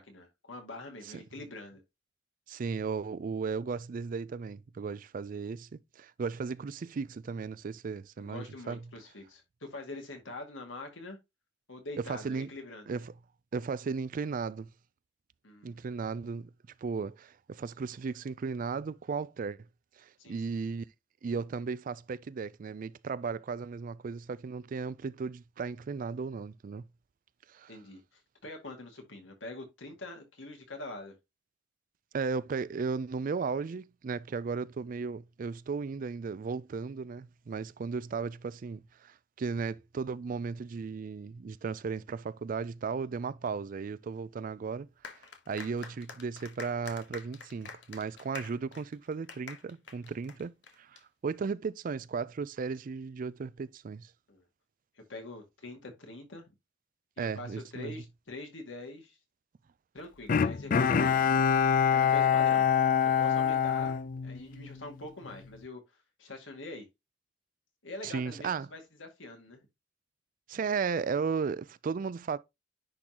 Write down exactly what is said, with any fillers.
máquina, com a barra mesmo, equilibrando. Sim, o, o, eu gosto desse daí também. Eu gosto de fazer esse. Eu gosto de fazer crucifixo também, não sei se você você manja, Gosto muito sabe? de crucifixo. Tu faz ele sentado na máquina ou Eu faço deitado, ele, in- equilibrando? eu, fa- eu faço ele inclinado. Hum, Inclinado, tipo, eu faço crucifixo inclinado com halter. sim, sim. E, e eu também faço pack deck, né? Meio que trabalha quase a mesma coisa, só que não tem a amplitude de estar inclinado ou não, entendeu? Entendi. Tu pega quanto no supino? Eu pego trinta quilos de cada lado. É, eu, pe- eu no meu auge, né? Porque agora eu tô meio. Eu estou indo ainda, voltando, né? Mas quando eu estava, tipo assim. Porque, né, todo momento de, de transferência pra faculdade e tal, eu dei uma pausa. Aí eu tô voltando agora. Aí eu tive que descer pra, pra vinte e cinco. Mas com ajuda eu consigo fazer trinta com trinta oito repetições, quatro séries de, de oito repetições. Eu pego trinta, trinta e eu É, faço isso mesmo. três, três de dez tranquilo, dez repetições. É meu peso padrão. Eu posso aumentar e me esforçar um pouco mais, mas eu estacionei aí. E é legal Sim. também que tu Ah, vai se desafiando, né? cê é, é o- todo mundo fala.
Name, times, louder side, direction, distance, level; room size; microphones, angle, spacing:
voice 1, 0.0-1.8 8.2-11.2 11.7-12.9 15.4-15.8 20.2-20.4 27.7-31.2 54.3-54.4 55.0-56.4 57.2-59.2 59.9-61.4 61.9-62.7 63.2-66.9 67.8-69.7, left 2 dB, 85° left, 2.3 m, -44 dB
voice 2, 2.5-5.7 6.0-8.8 12.0-12.5 12.9-13.1 13.5-14.7 15.6-16.5 16.8-19.6 20.0-20.8 21.2-26.8 27.5-27.7 32.1-44.9 45.2-54.1 57.2-57.9 68.0-68.7 70.5-72.4, right 5 dB, 45° right, 0.4 m, -35 dB
sound 1, 45.0-51.0, left 5 dB, 65° left, 1.2 m, -47 dB
Bowed string instrument, 60.3-64.8 65.2-65.3, left 7 dB, 45° left, 0.4 m, -25 dB
10.0 x 3.8 x 2.9 m
head